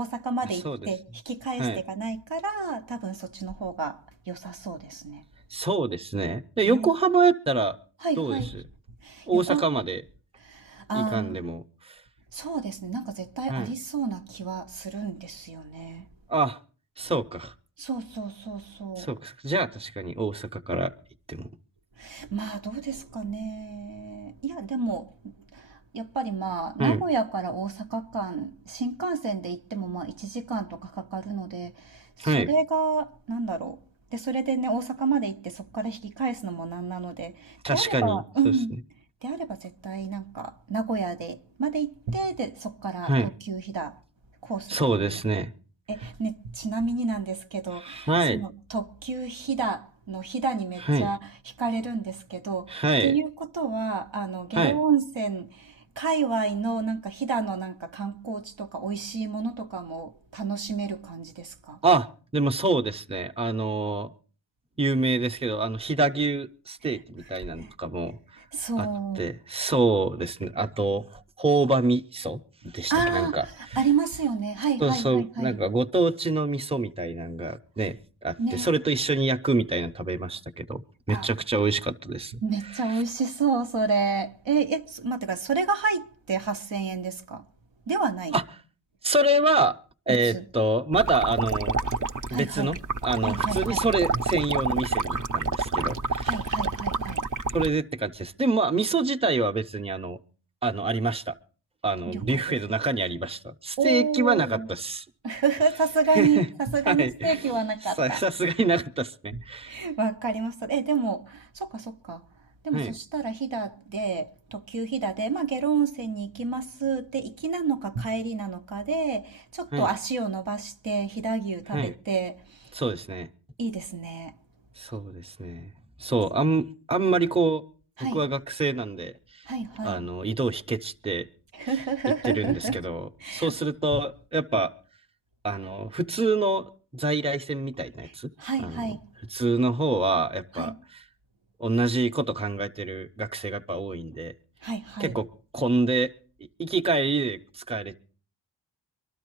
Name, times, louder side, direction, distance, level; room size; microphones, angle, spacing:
voice 1, 0.0-4.0 4.3-5.2 6.6-6.9 8.0-8.5 9.0-9.7 10.4-11.4 12.3-16.1 17.8-19.1 22.0-33.8 34.1-38.8 39.2-44.0 44.4-45.2 45.9-61.8 66.8-67.0 67.6-67.7 68.5-69.3 72.9-73.4 73.7-75.6 78.4-78.7 81.1-81.3 82.4-87.4 87.9-88.4 90.1-90.5 92.3-92.7 93.2-93.8 96.2-97.3 102.1-102.6 103.8-104.7 105.2-108.2 109.7-112.2 112.6-122.7 123.6-124.3 128.0-128.2 129.5-130.0 131.5-132.8 133.2-133.5 138.4-139.0 140.6-140.8 144.6-145.2, right 5 dB, 80° right, 0.8 m, -29 dB
voice 2, 0.5-0.9 1.6-1.8 5.5-7.8 8.2-8.6 9.3-10.0 10.9-12.0 13.5-13.7 16.3-16.6 17.0-17.5 19.0-20.9 21.3-21.5 26.8-27.0 32.2-32.5 37.6-38.5 43.0-43.3 44.7-45.5 47.7-48.4 50.8-51.1 52.7-53.1 54.5-54.8 61.8-62.1 62.3-64.1 64.8-68.2 68.8-68.9 69.2-73.8 74.8-82.3 82.7-83.0 88.3-88.4 89.0-89.7 90.1-91.8 92.3-96.4 97.5-100.2 100.6-101.3 101.8-105.0 106.1-106.5 106.9-107.4 108.0-109.9 112.7-112.9 119.7-119.9 121.7-121.9 122.7-123.3 124.8-125.7 126.0-127.6 128.1-129.5 129.8-131.3 131.6-131.7 132.2-134.7 135.4-136.6 136.9-138.3 138.6-138.8 139.3-141.0 141.6-144.3 145.0-145.3 145.5-146.1 146.6-148.0, right 3 dB, 15° right, 0.6 m, -26 dB
sound 1, 90.9-97.7, right 3 dB, 45° right, 0.7 m, -28 dB
24.0 x 12.5 x 3.0 m
wide cardioid pair, 50°, 44 cm